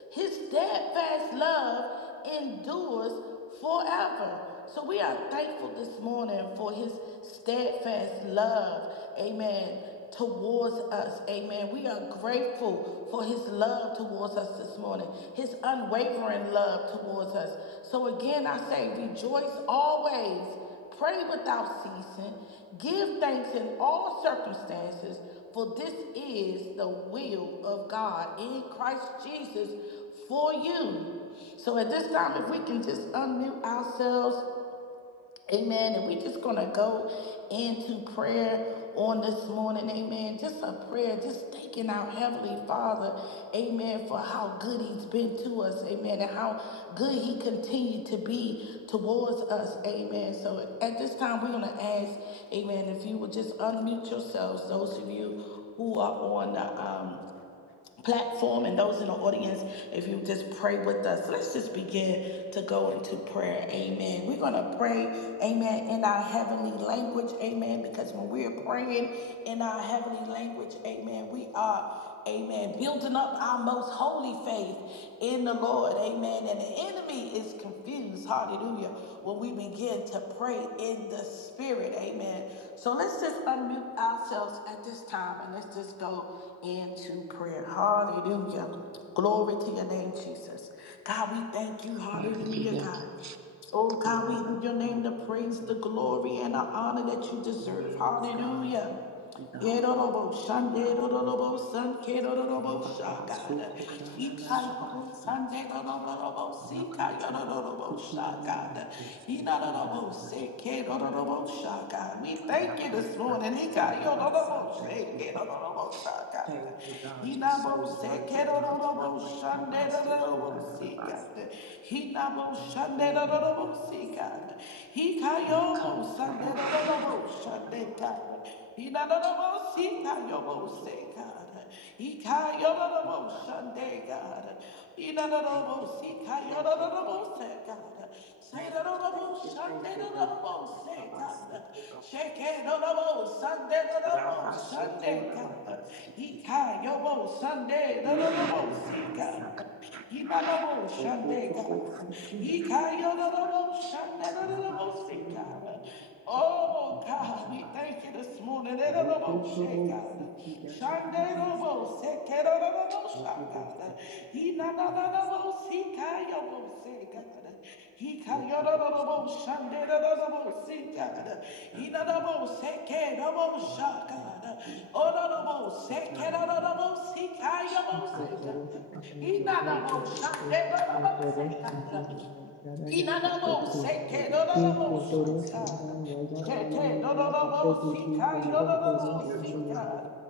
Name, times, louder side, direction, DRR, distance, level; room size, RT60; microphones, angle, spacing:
voice 1, 0.2-1.8 2.3-3.1 3.6-4.3 4.8-5.5 6.0-6.9 7.5-8.8 9.2-9.7 10.2-12.8 13.1-14.4 14.8-15.1 15.4-16.8 17.0-17.5 17.9-20.4 21.0-21.6 22.2-22.3 22.8-24.3 24.7-25.1 25.6-25.9 26.2-29.0 29.3-29.7 30.3-31.0 31.7-34.3 35.5-36.2 36.4-37.0 37.5-38.6 39.0-41.2 41.8-43.1 43.5-46.5 47.0-48.0 48.3-48.5 48.9-52.1 52.5-55.3 55.8-57.1 58.1-59.6 59.9-62.2 62.7-63.0 63.3-65.1 65.4-67.8 68.1-69.1 69.5-70.5 70.8-71.8 72.3-74.7 75.2-77.4 77.9-78.9 79.3-80.0 80.4-81.2 81.6-82.4 82.9-84.5 85.1-85.3 86.0-86.2 86.6-88.7 89.2-90.1 91.1-93.0 93.7-97.2 97.5-98.9 99.6-103.4 104.2-104.7 105.3-108.8 109.3-116.4 117.2-120.5 120.8-121.5 121.9-124.3 125.0-128.1 128.8-130.6 132.0-133.2 133.5-134.2 135.0-137.2 138.6-140.6 141.2-141.3 142.1-144.4 144.7-145.5 146.2-149.3 150.1-151.5 152.4-153.6 153.9-155.8 156.3-159.4 159.7-160.0 160.8-163.9 164.3-166.4 168.0-169.2 169.5-171.3 171.8-173.9 174.4-174.5 174.9-178.1 179.2-181.1 182.9-184.9 185.5-185.7 186.5-189.2 189.7-190.1, left 5 dB, 65° left, 6 dB, 0.8 m, -30 dB
voice 2, 91.8-93.4 94.0-95.0 95.6-95.7 96.1-96.2 96.6-96.8 97.6-98.8 99.4-99.8 100.7-101.3 102.6-105.4 106.6-107.4 107.9-110.3 110.9-111.0 112.4-113.4 113.8-115.3 115.9-116.1 116.5-121.5 122.6-123.7 124.2-124.3 125.4-126.0 126.2-128.1 129.2-129.3 130.0-131.3 133.0-133.4 133.8-134.4 135.2-135.7 136.5-137.3 138.5-140.5 140.7-142.0 144.0-145.8 146.3-146.4 148.0-149.6 149.9-152.7 153.4-153.5 153.8-154.0 154.2-155.6 156.9-157.8 158.8-161.5 163.1-163.9 164.9-165.2 167.4-167.5 168.3-168.7 169.6-170.0 171.2-171.3 171.7-172.2 173.6-173.8 174.2-174.3 174.6-175.5 176.1-176.8 177.7-177.8 178.1-179.0 179.3-179.9 180.8-181.2 181.7-182.2 183.6-183.8 184.1-186.0 188.4-189.9, right 7 dB, 40° right, 9 dB, 0.4 m, -41 dB
voice 3, 177.9-178.7 179.0-180.6 180.9-183.1 183.5-183.9 184.6-190.1, left 4 dB, 20° left, 9 dB, 0.4 m, -34 dB
7.2 x 6.3 x 4.1 m, 2.8 s
supercardioid pair, 50°, 44 cm